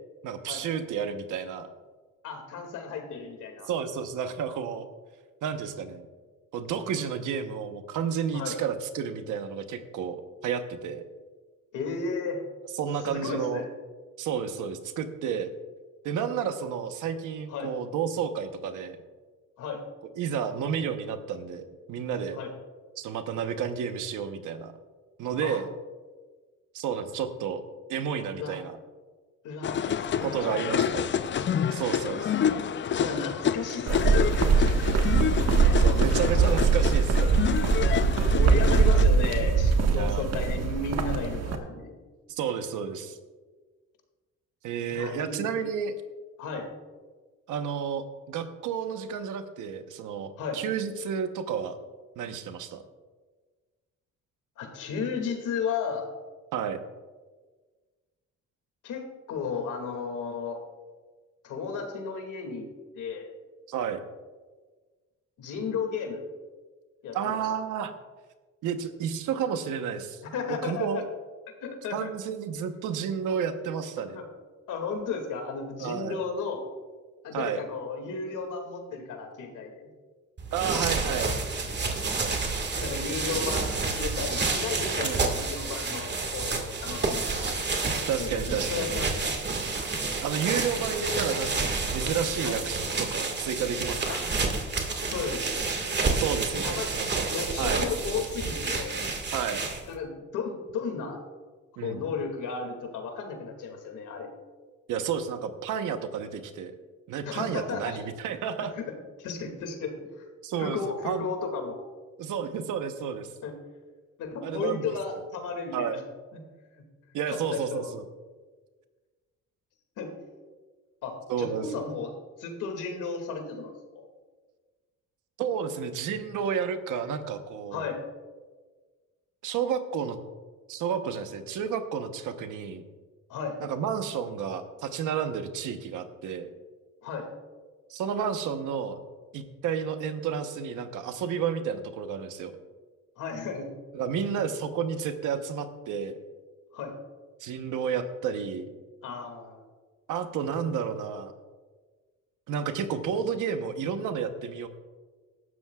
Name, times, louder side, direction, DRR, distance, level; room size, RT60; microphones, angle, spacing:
voice 1, 0.2-1.7 3.7-4.9 5.4-6.1 6.5-10.2 10.4-11.0 12.8-13.6 14.2-15.5 16.0-19.0 20.2-22.4 23.0-24.7 25.2-25.7 26.7-27.6 27.9-28.8 30.2-31.1 31.7-32.4 35.7-37.3 39.9-40.2 42.3-43.2 44.6-45.9 47.5-51.8 52.2-52.8 56.5-56.8 63.7-64.0 67.1-67.9 68.6-70.2 70.5-71.0 71.9-74.2 75.8-76.2 77.3-77.6 80.5-81.3 85.0-85.4 88.1-88.9 90.2-94.2 96.1-97.3 97.6-97.8 99.3-99.6 101.8-102.0 104.9-106.7 107.1-108.7 110.4-111.3 112.2-113.3 114.4-114.9 115.7-116.0 117.1-118.0 121.3-121.7 125.4-127.8 129.4-130.2 130.7-132.8 133.6-136.5 137.9-139.0 139.3-142.5 143.9-146.2 147.4-148.7 150.1-151.3 152.5-154.7, right 7 dB, 85° right, 8 dB, 1.0 m, -31 dB
voice 2, 2.2-3.7 8.3-8.6 11.7-12.4 13.0-13.7 17.5-17.7 19.6-19.8 22.3-22.5 25.4-25.6 28.3-28.6 29.4-30.9 32.9-35.8 38.3-42.0 44.9-45.6 46.4-46.7 50.4-50.6 54.6-56.1 58.8-60.6 61.4-62.7 62.9-63.3 65.4-66.2 67.0-67.4 70.2-71.0 71.6-72.1 74.0-74.2 74.7-76.7 77.2-79.9 82.8-87.5 88.2-89.4 92.4-92.6 94.1-94.2 95.0-95.4 96.6-96.9 97.3-98.9 99.9-101.2 101.8-104.3 107.2-108.0 108.6-110.3 110.6-111.8 113.4-113.5 114.2-116.0 116.3-116.4 117.3-117.9 120.0-120.1 121.0-122.1 122.4-124.0 127.7-128.0 133.3-133.6 137.0-137.3 143.2-143.7 146.7-146.9 149.0-149.6, left 5 dB, 85° left, 4 dB, 2.3 m, -34 dB
Soviet Arcade - Circus Pinball Game, 29.6-39.0, left 8 dB, 40° left, 0.5 m, -28 dB
sound 1, 33.9-41.6, right 5 dB, 55° right, 1.5 m, -22 dB
sound 2, 80.4-100.0, right 3 dB, 35° right, 1.8 m, -29 dB
17.0 x 12.5 x 2.4 m, 1.4 s
cardioid pair, 90°, 30 cm